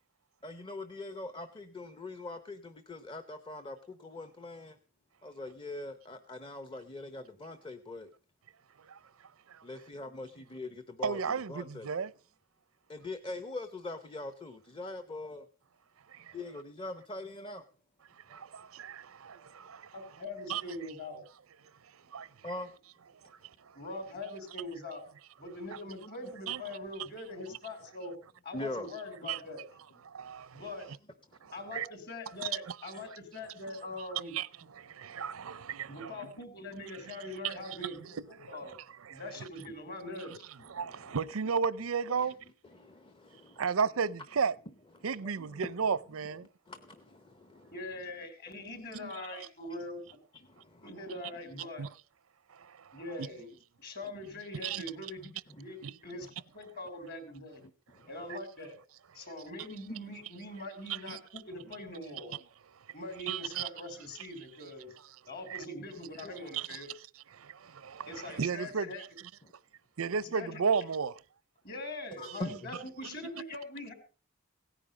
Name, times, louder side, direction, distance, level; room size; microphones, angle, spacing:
voice 1, 0.4-4.8 5.2-8.1 9.6-11.2 11.5-11.9 12.9-15.5 16.3-17.7 18.3-18.5 19.3-19.6 22.4-22.7 26.0-26.1 28.5-28.9 31.3-31.4 35.7-35.8 37.5-37.6 39.6-39.7 40.7-41.0 42.2-42.3 42.7-43.6 44.9-45.6 46.7-47.8 48.5-48.6 50.3-51.0 53.2-53.3 55.5-55.6 57.9-58.1 59.9-60.0 66.2-66.3 69.4-69.5 72.2-72.7, left 2 dB, 25° left, 0.7 m, -43 dB
voice 2, 11.0-12.1 16.1-16.4 18.3-20.0 20.5-20.6 22.1-22.3 26.5-26.6 29.3-29.4 30.1-30.6 31.4-31.9 32.4-32.8 34.3-34.5 34.8-36.1 37.1-37.2 37.4-37.5 38.4-39.2 40.7-42.4 43.6-44.5 45.0-46.5 48.9-49.1 51.8-51.9 52.5-53.3 54.6-54.8 55.8-55.9 58.3-58.4 60.9-61.2 63.3-63.7 65.5-65.6 66.5-66.8 67.3-68.9 70.0-71.2 72.2-72.3, right 6 dB, 85° right, 0.6 m, -34 dB
voice 3, 19.9-21.2 23.7-25.0 25.4-28.1 28.4-29.6 30.5-30.9 31.5-34.4 35.9-38.8 39.1-40.5 47.7-50.0 50.8-51.8 52.9-53.5 53.8-57.6 58.1-58.7 59.1-62.4 62.9-64.9 65.3-66.9 68.1-69.0 70.3-70.6 71.6-73.9, left 2 dB, 45° left, 4.0 m, -42 dB
17.0 x 10.0 x 5.1 m
head